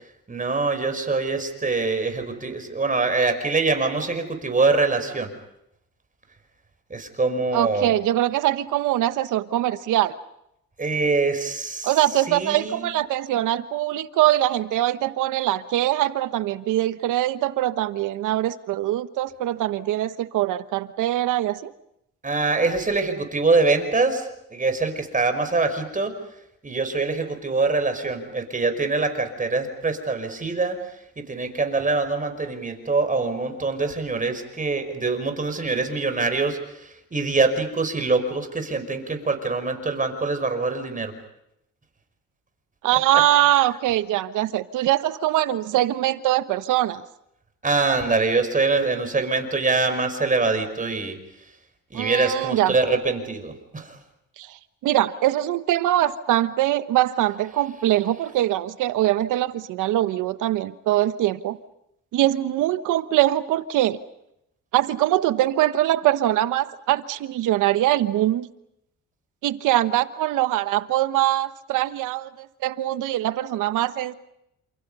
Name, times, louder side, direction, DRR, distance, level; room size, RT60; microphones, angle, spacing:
voice 1, 0.3-5.3 6.9-7.9 10.8-11.9 12.3-12.9 22.2-26.2 26.6-30.9 31.2-41.1 47.6-51.2 51.9-54.0, right 3 dB, 25° right, 7 dB, 5.4 m, -24 dB
voice 2, 7.5-10.1 11.8-21.7 42.8-47.0 51.9-52.7 54.4-54.6 54.8-61.6 62.1-64.0 64.7-68.5 69.4-74.1, right 14 dB, 90° right, 13 dB, 1.3 m, -22 dB
29.0 x 28.0 x 5.6 m, 0.80 s
cardioid pair, 90°, 30 cm